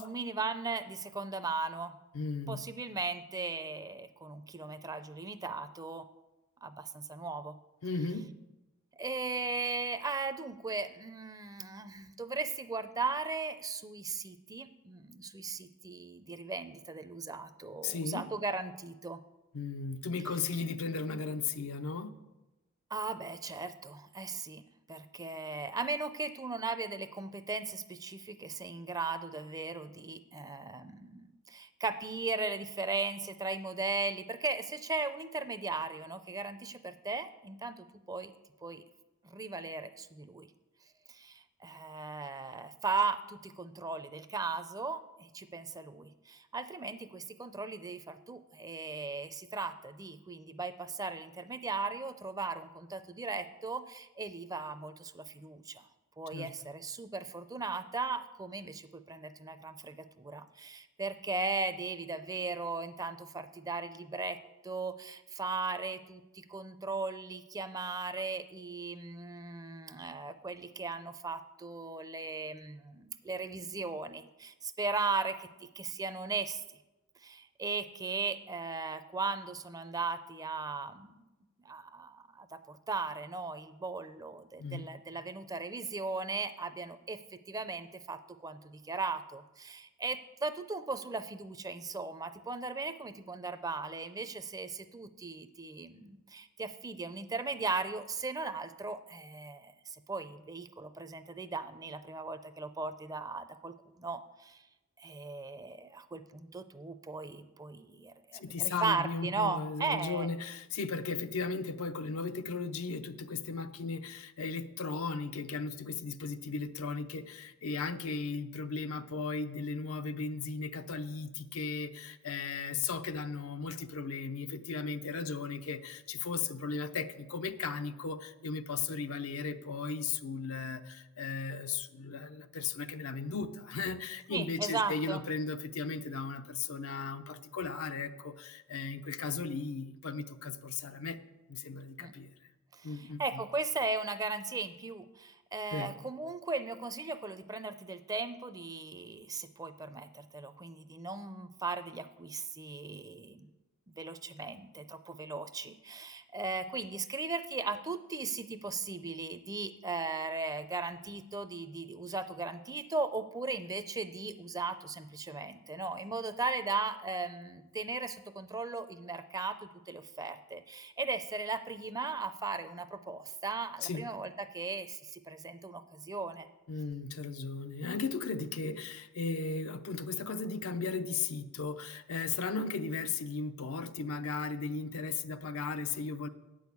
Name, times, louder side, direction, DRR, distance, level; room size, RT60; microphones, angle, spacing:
voice 1, 0.0-1.9 2.5-6.1 6.6-7.6 8.9-19.2 22.9-24.6 24.9-38.3 38.6-38.8 39.2-40.5 41.1-55.9 56.2-64.4 64.6-76.6 77.2-81.3 81.6-104.6 105.0-110.3 134.3-135.2 142.0-142.1 142.7-153.5 153.9-169.6 169.9-176.5, right 3 dB, 15° right, 11 dB, 0.4 m, -37 dB
voice 2, 2.1-2.6 7.8-8.3 17.8-18.2 19.5-22.2 56.3-56.5 84.6-84.9 108.3-141.2 141.5-142.3 142.8-143.2 145.7-145.9 173.8-174.0 176.7-186.3, left 4 dB, 90° left, 9 dB, 0.6 m, -36 dB
8.8 x 6.3 x 8.4 m, 1.0 s
head